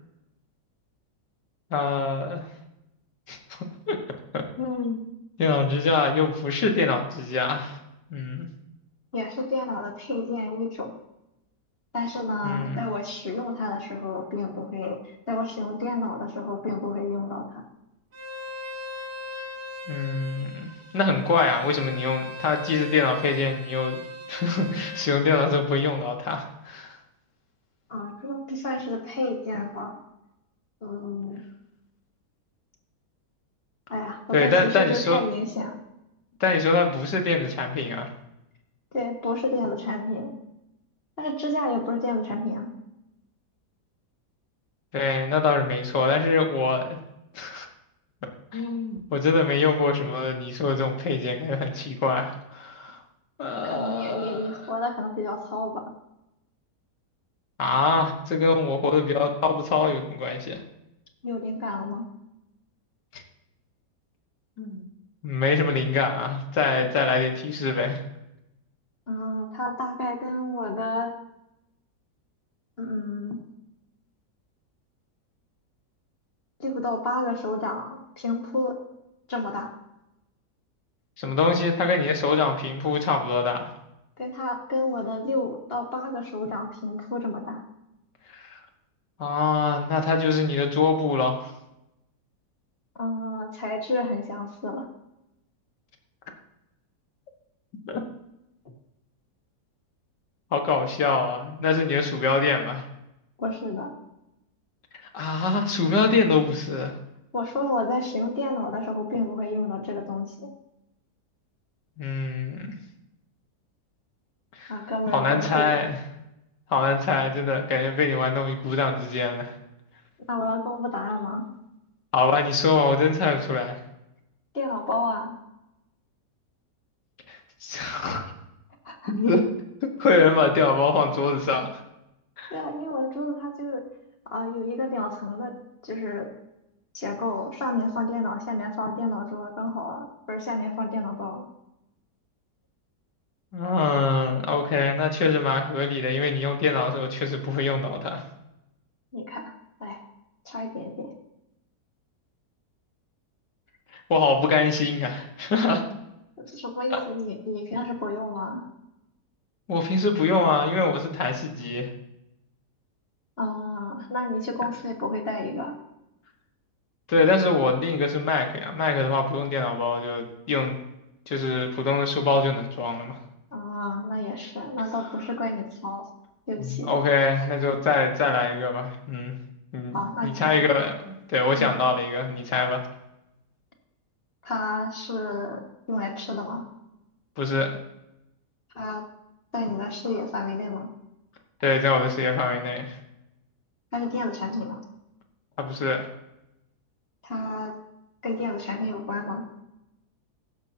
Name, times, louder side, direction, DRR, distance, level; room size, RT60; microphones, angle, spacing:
voice 1, 1.7-2.4 3.3-3.6 3.9-4.0 4.3-5.0 5.4-7.8 8.1-8.5 12.4-12.8 19.9-20.7 20.9-24.0 24.3-27.0 34.3-35.2 36.4-38.1 44.9-47.0 47.3-47.7 48.5-53.0 53.4-54.6 57.6-60.6 63.1-63.2 64.6-64.8 65.2-68.0 81.2-83.7 88.3-88.6 89.2-91.5 97.9-98.0 100.5-102.9 105.0-106.9 112.0-112.7 114.6-114.7 115.1-116.0 116.7-119.5 122.1-123.8 127.3-128.3 129.1-129.5 130.0-131.8 132.4-132.5 143.5-148.2 153.9-155.8 159.7-161.9 167.1-170.8 171.3-173.1 176.6-179.4 179.7-182.9 187.4-187.7 191.6-193.0 195.6-196.1, left 4 dB, 90° left, 4 dB, 2.2 m, -24 dB
voice 2, 9.1-10.9 11.9-17.7 27.9-29.9 30.8-31.4 33.9-35.7 38.9-40.3 41.2-42.7 53.6-55.8 61.2-62.1 69.1-71.1 72.8-73.4 76.6-78.8 79.3-79.7 84.2-87.6 92.9-94.9 103.4-103.9 107.3-110.5 114.7-115.8 120.3-121.5 124.5-125.4 128.8-129.1 132.5-133.8 134.3-135.5 135.8-136.3 136.9-141.5 149.1-149.5 149.8-150.1 150.4-151.1 155.6-155.7 156.4-158.6 163.4-165.8 173.5-176.1 176.5-176.9 177.4-177.5 179.9-180.7 181.6-181.7 184.4-185.6 185.9-186.6 188.7-189.0 189.5-190.9 193.9-194.8 197.2-197.7 198.2-199.5, left 2 dB, 35° left, 3 dB, 1.8 m, -30 dB
Bowed string instrument, 18.1-25.1, left 2 dB, 65° right, 2.3 m, -39 dB
15.5 x 12.0 x 2.8 m, 0.86 s
omnidirectional pair, 1.8 m